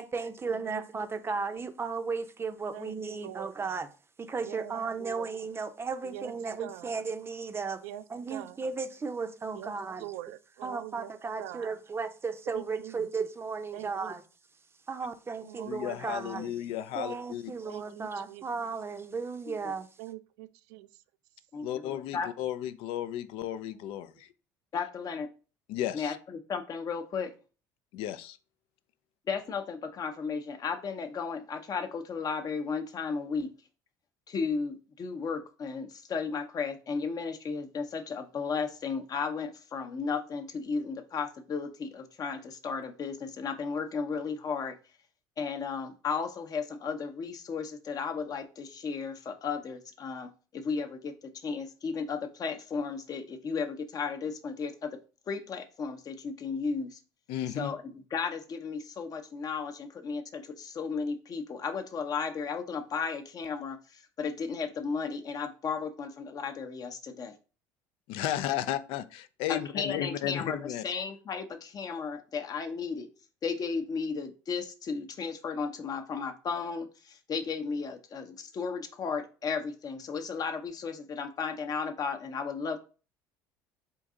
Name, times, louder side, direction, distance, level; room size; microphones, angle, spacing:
voice 1, 0.0-3.9 4.2-7.8 8.1-10.0 10.6-14.2 14.9-16.4 16.9-19.9, right 4 dB, 25° right, 0.5 m, -35 dB
voice 2, 0.6-1.4 2.7-3.5 4.4-5.3 6.0-6.3 6.6-6.9 7.8-8.0 8.3-8.6 9.5-11.1 11.4-11.7 12.5-13.1 13.7-13.9 15.4-16.5 17.6-18.4 20.0-21.0, right 14 dB, 80° right, 0.4 m, -44 dB
voice 3, 15.7-17.4 21.6-24.3 25.7-26.2 27.9-28.4 57.3-57.7 68.1-70.8, left 11 dB, 70° left, 0.4 m, -34 dB
voice 4, 21.5-22.3 24.7-25.3 25.9-27.3 29.3-33.5 34.3-44.8 45.4-55.0 55.3-57.0 57.6-67.4 69.5-73.1 73.4-82.8, left 5 dB, 40° left, 0.7 m, -34 dB
4.5 x 2.7 x 3.7 m
supercardioid pair, 80°, 10 cm